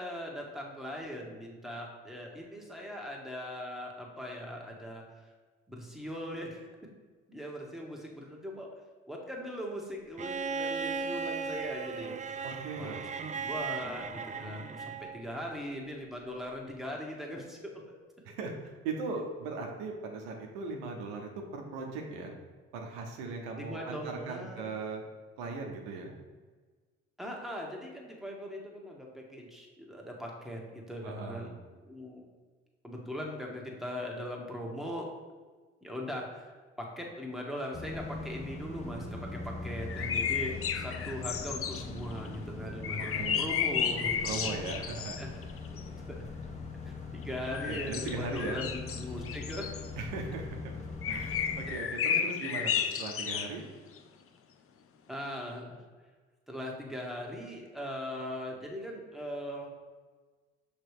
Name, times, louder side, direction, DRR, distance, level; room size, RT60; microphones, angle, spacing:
voice 1, 0.0-5.0 5.7-6.6 7.3-8.7 9.1-12.4 12.7-13.0 13.3-17.8 23.5-24.7 27.2-31.5 31.8-32.3 32.8-35.1 35.8-36.5 36.8-44.7 45.2-45.3 45.9-46.2 46.8-49.8 52.1-52.2 55.1-55.8 56.5-59.7, equal, ahead, -1 dB, 1.5 m, -40 dB
Bowed string instrument, 10.2-15.2 16.7-16.8, right 5 dB, 25° right, 0.4 m, -36 dB
voice 2, 12.4-13.0 18.2-22.3 22.7-25.0 25.4-26.1 31.0-31.5 43.2-43.5 43.8-45.3 47.6-48.6 50.0-50.6 51.1-53.6, right 3 dB, 85° right, 2 dB, 0.9 m, -39 dB
sound 1, 37.7-51.7, left 3 dB, 20° left, 1.0 m, -41 dB
sound 2, 39.9-42.4 42.8-45.8 47.2-49.9 51.0-53.6 54.0-54.1, left 8 dB, 45° left, 0.6 m, -33 dB
5.8 x 3.4 x 4.8 m, 1.4 s
hypercardioid pair, 55°, 32 cm